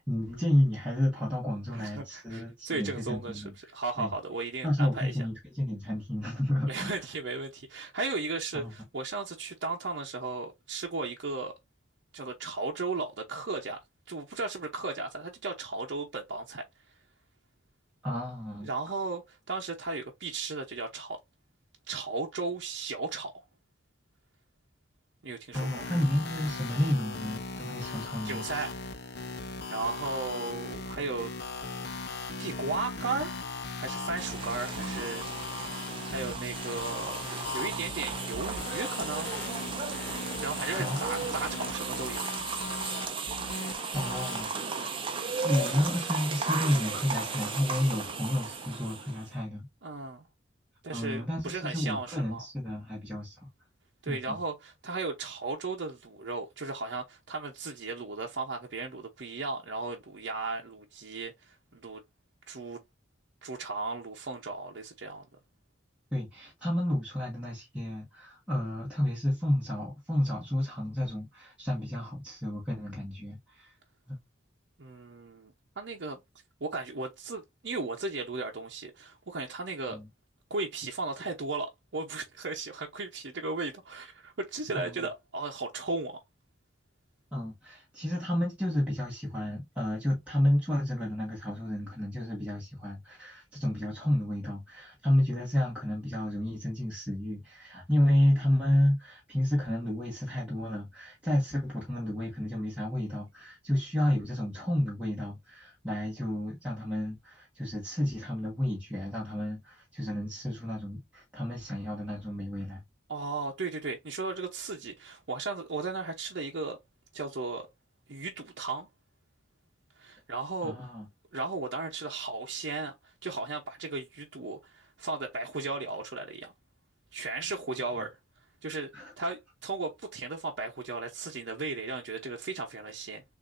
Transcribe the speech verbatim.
嗯，建议你还是跑到广州来吃吃最正宗的，免费正宗的。是不是？好好对，好的，我一定到时候我可以给安排一下。你推荐点餐厅。没问题，没问题。还有一个是啊，我上次去 downtown 的时候吃过一个叫做潮州佬的客家，就我不知道是不是客家菜，它就叫潮州本帮菜。啊，然后当时它有个必吃的，就叫潮潮州小炒，你有听说过吗？它里面是什么内容呢？它那个小炒里面。韭菜，然后还有地瓜干儿，还是番薯干儿，还是还有那个有一点点鱿鱼可能，然后反正是杂杂炒什么都有。哦，我呢虽然不吃那种客家菜，但我有朋友是做客家菜的。嗯，但是嗯，但不是很是其实我个人像是吗？吃的还比较少。对，然嗯，后它还有潮州的卤肉，就是好像他们自己卤的方法跟别人卤的不一样，然后卤鸭、卤鸡、卤猪、猪肠、卤凤爪，类似这样的。对，他们卤出来的那些，呃，特别是凤爪、凤爪、猪肠这种，算比较好吃，我个人的感觉。嗯，它那个我感觉我自，因为我自己也卤点东西，我感觉它那个嗯，桂皮放的太多了，我不是很喜欢桂皮这个味道，我吃起来觉哦，得哦好冲啊。嗯，其实他们就是比较喜欢，呃，就他们做这个的那个潮州人，可能就是比较喜欢这种比较冲的味道。他们觉得这样可能比较容易增进食欲，因为他们平时可能卤味吃太多了，再吃普通的卤味可能就没啥味道，就需要有这种冲的味道，来就让他们就是刺激他们的味觉，让他们就是能吃出那种他们想要的那种美味来。哦，对对对，你说到这个刺激，我上次我在那儿还吃了一个叫做鱼肚汤，然后啊，然后我当时吃的好鲜啊，就好像把这个鱼肚放在白胡椒里熬出来的一样，全是胡椒味儿，就是它通过不停的放白胡椒来刺激你的味蕾，让你觉得这个非常非常的鲜。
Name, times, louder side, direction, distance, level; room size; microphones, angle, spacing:
voice 1, 0.1-3.5 4.0-4.1 4.6-7.0 8.5-8.7 18.0-18.7 25.5-28.4 40.8-41.0 43.9-44.9 45.4-49.7 50.9-53.3 54.1-54.4 66.1-73.7 74.1-74.2 79.9-80.1 84.7-84.9 87.3-112.8 120.6-121.1 127.9-128.0 128.9-129.1, left 1 dB, 5° right, 1.4 m, -31 dB
voice 2, 1.7-5.1 6.7-11.5 12.1-13.8 14.1-16.6 18.6-21.2 21.9-23.3 25.2-26.0 28.2-28.7 29.7-31.3 32.4-33.4 33.8-35.7 36.0-37.2 37.5-39.3 40.4-42.3 49.8-50.3 50.8-52.5 54.0-62.0 62.5-62.8 63.4-65.3 74.8-76.2 76.6-80.0 80.5-86.2 113.1-116.8 117.1-117.7 118.1-118.9 120.0-120.8 121.3-122.9 123.2-126.5 127.1-128.1 128.6-128.9 129.2-133.2, right 3 dB, 70° right, 0.8 m, -35 dB
sound 1, 25.5-44.4, left 3 dB, 60° left, 0.7 m, -38 dB
sound 2, 34.2-49.3, right 4 dB, 30° right, 0.7 m, -35 dB
6.7 x 2.6 x 2.6 m
head